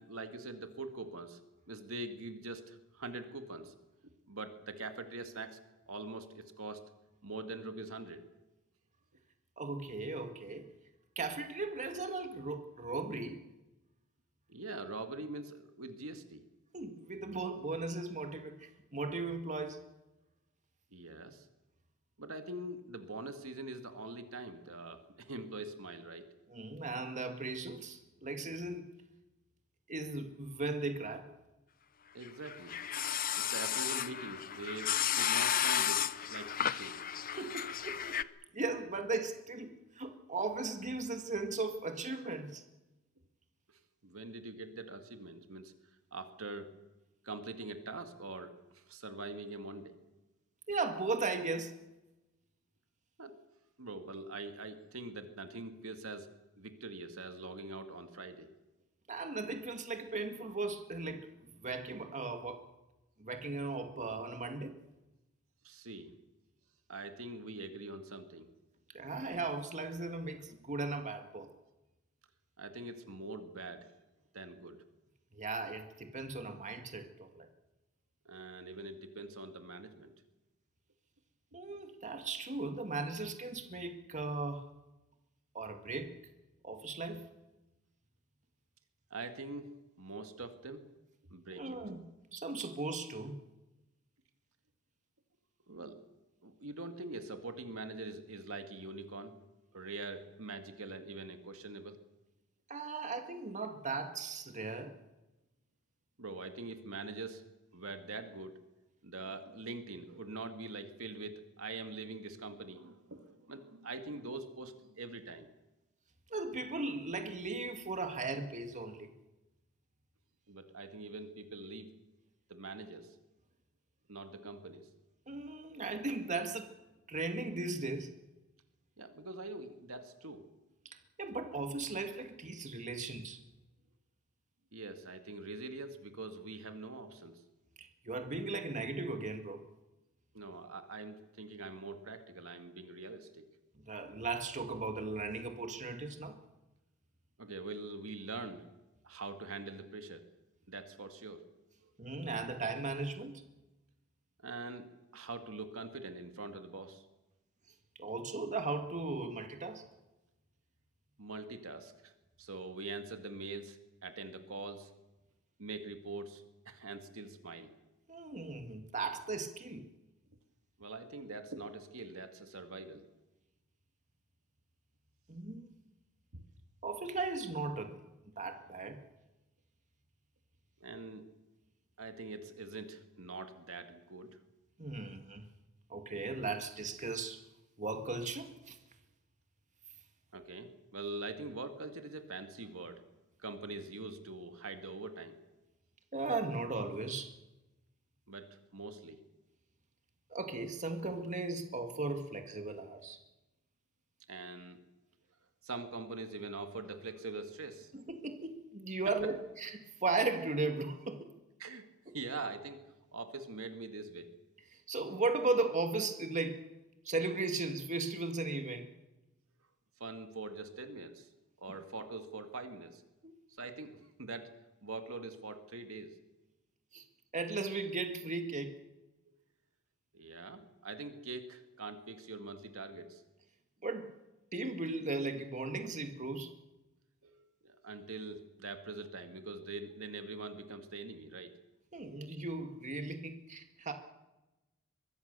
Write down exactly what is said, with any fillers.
Like you said, the food coupons, which they give just one hundred coupons, but the cafeteria snacks almost it's cost more than rupees one hundred. Okay, okay. Cafeteria breads are like ro- robbery. Yeah, robbery means with G S T. Hmm, with the bo- bonuses motive motive employees. Yes, but I think the bonus season is the only time the employees smile, right? Mm, and the pre-shoots like season is when they cry. Exactly. It's the approval meetings. They did not come with like cheating. Yes, but they still always gives a sense of achievements. When did you get that achievement? Means after completing a task or surviving a Monday? Yeah, both I guess. Uh, Bro, well, I, I think that nothing feels as victorious as logging out on Friday. And nothing feels like painful was uh, like vacuum uh, wa- waking up uh, on a Monday. See, I think we agree on something. Yeah, yeah, house life is in a mix, good and a bad both. I think it's more bad than good. Yeah, it depends on a mindset of like. And even it depends on the management. Mm, that's true. The managers can make uh, or break office life. I think most of them break it. Mm, some supposed to. Well, you don't think a supporting manager is, is like a unicorn, rare, magical, and even a questionable? Uh, I think not that's rare. Bro, I think if managers were that good, the LinkedIn would not be like filled with I am leaving this company. But I think those post every time. Well, people like leave for a higher pace only. But I think even people leave the managers, not the companies. Mm, I think that's a trending these days. Yeah, because I know that's true. Yeah, but office life like teach relations. Yes, I think resilience because we have no options. You are being like negative again, bro. No, I, I'm thinking I'm more practical. I'm being realistic. Uh, let's talk about the learning opportunities now. Okay, well, we learned how to handle the pressure. That's for sure. Mm, and the time management. And how to look confident in front of the boss. Also, the how to multitask. Multitask. So we answer the mails, attend the calls, make reports, and still smile. Hmm, that's the skill. Well, I think that's not a skill, that's a survival. Office life is not uh, that bad. And I think it's isn't not that good. Hmm. Okay, let's discuss work culture. Okay. Well, I think work culture is a fancy word companies use to hide the overtime, Uh, not always. but mostly. Okay, some companies offer flexible hours. And some companies even offer the flexible stress. You are like fired today, bro. Yeah, I think office made me this way. So, what about the office like celebrations, festivals, and event? Fun for just ten minutes or photos for five minutes. So I think that workload is for three days. At least we get free cake. Yeah, I think cake can't fix your monthly targets But team build uh, like bondings improves. until the appraisal time because then, then everyone becomes the enemy, right? Hmm, you really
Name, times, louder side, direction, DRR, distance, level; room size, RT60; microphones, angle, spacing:
voice 1, 0.0-1.4 1.7-3.7 4.3-5.6 5.9-6.9 7.2-8.2 14.5-16.4 20.9-21.5 22.2-26.3 32.1-32.8 33.3-37.0 44.0-45.7 46.1-46.7 47.2-49.9 53.2-53.4 53.8-58.5 65.6-66.1 66.9-68.5 72.6-73.9 74.3-74.8 78.3-80.1 89.1-89.7 90.0-90.8 91.3-91.8 95.7-96.0 96.4-99.4 99.7-102.0 106.2-107.4 107.7-108.6 109.0-115.5 120.5-121.9 122.5-123.2 124.1-124.9 129.0-130.5 134.7-137.4 140.3-143.5 147.4-148.7 149.0-150.2 150.7-151.4 154.4-154.9 155.1-157.0 161.2-164.9 165.6-167.7 170.8-173.0 176.3-176.4 180.8-181.3 182.0-184.4 185.0-185.1 190.3-193.0 193.4-195.4 198.3-199.2 204.3-204.8 205.6-207.9 211.6-211.9 212.1-212.9 213.1-214.3 220.0-221.3 221.6-223.0 223.5-224.6 224.8-226.2 230.1-233.2 237.2-241.5, right 3 dB, 75° right, 8 dB, 2.2 m, -44 dB
voice 2, 9.6-10.7 11.2-13.4 16.7-19.8 26.5-28.9 29.9-31.3 37.4-38.2 38.5-42.6 50.7-51.7 59.1-61.3 61.6-62.6 63.2-64.7 68.9-71.5 75.3-77.5 81.5-84.6 85.5-86.1 86.6-87.2 91.5-92.0 92.3-93.4 102.7-104.9 116.3-119.1 125.3-126.7 127.1-128.1 131.2-133.4 137.8-139.6 143.9-146.3 152.0-153.4 158.0-159.8 168.1-169.8 175.3-175.6 176.8-178.0 178.4-179.0 184.8-185.4 185.9-187.4 187.8-188.8 196.1-197.3 200.3-203.2 208.1-211.3 214.9-216.6 217.0-218.9 223.2-223.3 226.9-227.0 227.3-228.7 233.8-234.1 234.5-236.5 241.9-243.9, right 3 dB, 35° right, 6 dB, 2.1 m, -37 dB
sound 1, 32.3-38.2, left 10 dB, 45° left, 0.8 m, -33 dB
24.0 x 23.0 x 6.9 m, 0.99 s
head